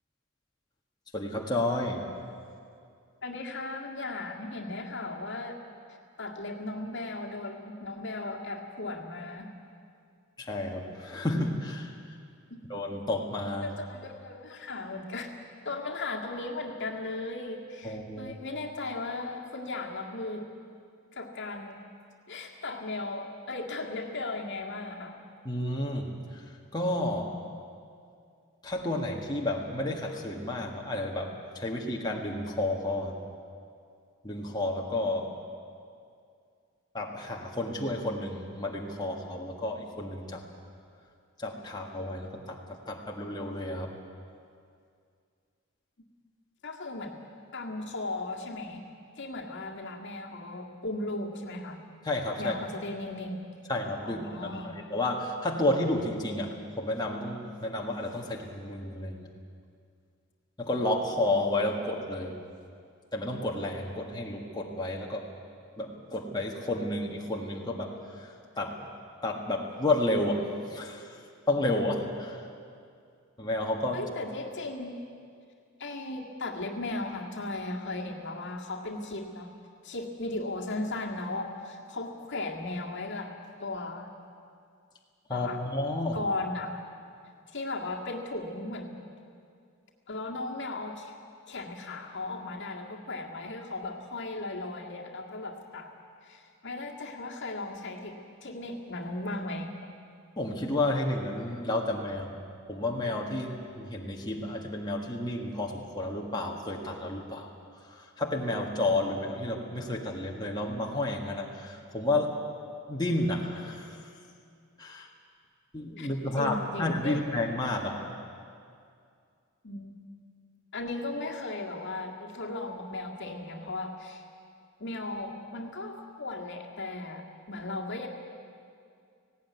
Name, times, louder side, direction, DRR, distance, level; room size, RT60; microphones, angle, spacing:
voice 1, 1.1-2.1 10.4-11.9 12.7-13.7 17.8-18.3 25.4-27.3 28.6-33.2 34.2-35.3 36.9-40.4 41.4-43.9 52.0-52.6 53.7-59.3 60.6-62.3 63.1-65.3 65.8-68.8 69.2-72.4 73.4-74.1 85.3-86.2 100.4-102.3 102.7-107.5 107.9-112.4 112.9-114.0 114.8-115.1 115.7-118.2, left 1 dB, 20° left, -1 dB, 1.7 m, -31 dB
voice 2, 3.2-5.6 6.2-9.5 13.6-15.3 15.7-20.5 21.1-21.8 22.3-25.2 46.6-47.1 47.5-48.8 49.2-51.8 52.4-53.4 54.0-54.8 73.9-75.0 75.8-79.5 79.8-83.3 83.6-84.1 85.3-85.6 86.1-86.8 87.5-89.0 90.1-91.1 91.5-95.9 96.2-99.7 116.0-116.1 116.4-117.2 119.6-120.0 120.7-124.2 124.8-128.1, left 2 dB, 55° left, 1 dB, 2.0 m, -36 dB
18.0 x 17.0 x 9.4 m, 2.3 s
head